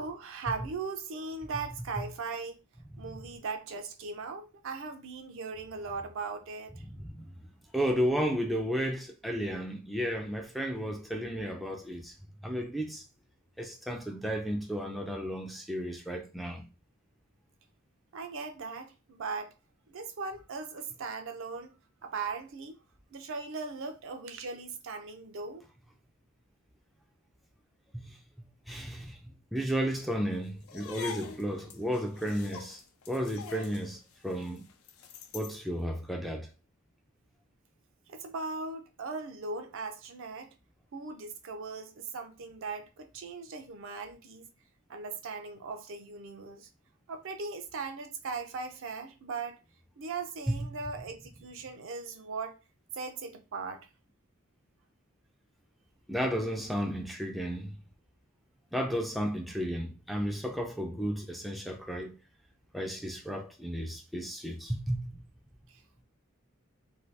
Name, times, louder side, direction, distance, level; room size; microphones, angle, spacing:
voice 1, 0.0-2.6 3.0-6.8 18.1-19.5 19.9-21.7 22.0-22.8 23.1-25.6 38.1-40.5 40.9-44.5 44.9-46.7 47.1-49.6 50.0-52.6 52.9-53.9 65.7-65.8, right 4 dB, 65° right, 0.5 m, -39 dB
voice 2, 6.9-7.3 7.7-12.1 12.4-13.0 13.6-16.6 27.9-29.2 29.5-32.8 33.1-34.7 35.3-36.5 50.5-50.6 56.1-57.8 58.7-62.2 62.7-65.1, equal, ahead, 0.3 m, -33 dB
sound 1, 30.6-35.6, left 6 dB, 75° left, 0.4 m, -45 dB
2.7 x 2.2 x 3.3 m
head